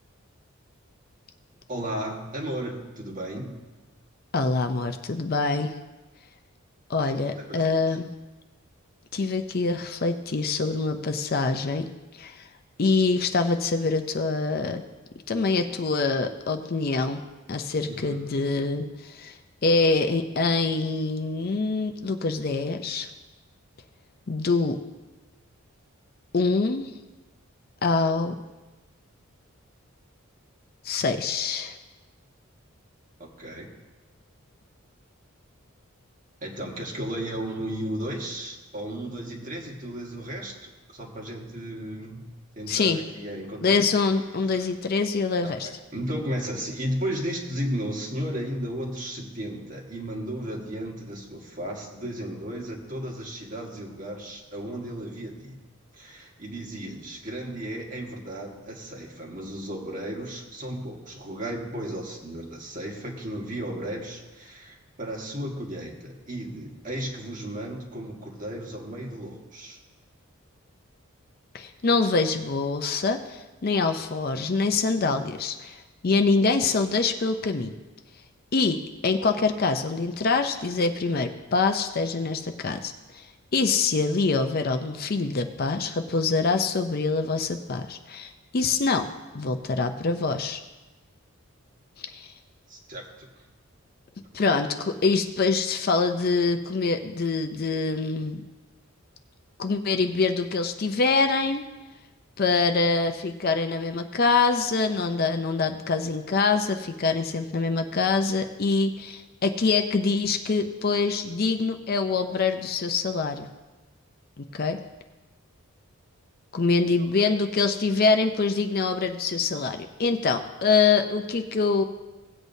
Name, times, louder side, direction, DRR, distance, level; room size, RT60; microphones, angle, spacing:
voice 1, 1.7-3.6 7.2-8.0 17.9-18.2 33.2-33.7 36.4-43.8 44.4-44.7 45.4-55.6 55.9-69.8 92.7-93.4 117.0-117.3, right 1 dB, 35° right, 0 dB, 1.5 m, -34 dB
voice 2, 4.3-5.7 6.9-8.1 9.1-11.9 12.2-12.4 12.8-14.8 15.3-17.2 17.5-19.4 19.6-23.1 24.3-24.8 26.3-26.9 27.8-28.4 30.8-31.8 42.7-43.0 43.6-45.7 71.5-75.8 76.0-77.7 78.5-83.2 83.5-89.1 89.3-90.6 92.0-92.3 94.3-98.4 99.6-101.6 102.4-113.5 114.4-114.8 116.5-121.8, left 4 dB, 45° left, 6 dB, 0.5 m, -25 dB
17.5 x 8.2 x 2.7 m, 1.1 s
head